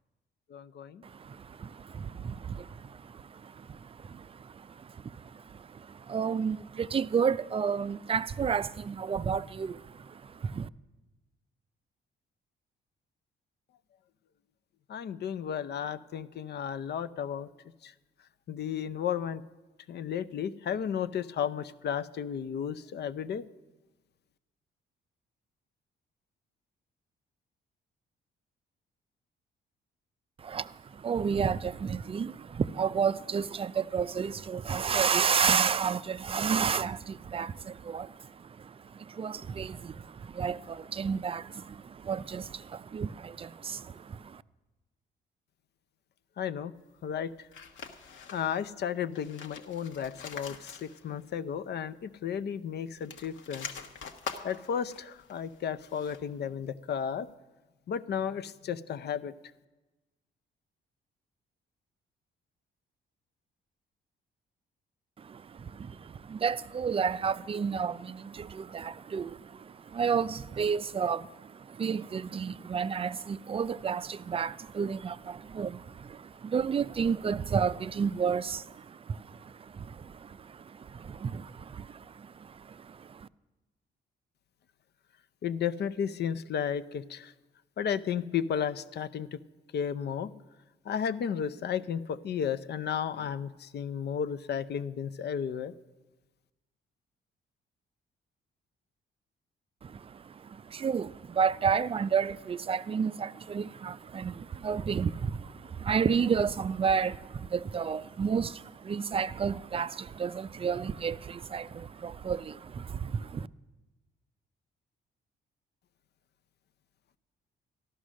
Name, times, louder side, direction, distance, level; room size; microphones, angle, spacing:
voice 1, 0.5-1.0 14.9-17.5 17.8-17.9 18.5-19.4 19.9-23.4 46.4-46.7 47.0-47.3 48.3-53.7 54.4-57.3 57.9-59.3 85.4-87.3 87.8-89.4 89.7-90.3 90.9-95.7, left 8 dB, 55° left, 0.6 m, -33 dB
voice 2, 1.0-10.7 30.4-44.4 65.2-83.3 99.8-113.5, right 6 dB, 30° right, 0.4 m, -32 dB
sound 1, 47.5-48.7 49.0-51.3 51.6-51.7 52.9-56.4, left 6 dB, 75° left, 1.2 m, -44 dB
13.5 x 11.5 x 6.3 m
cardioid pair, 90°, 20 cm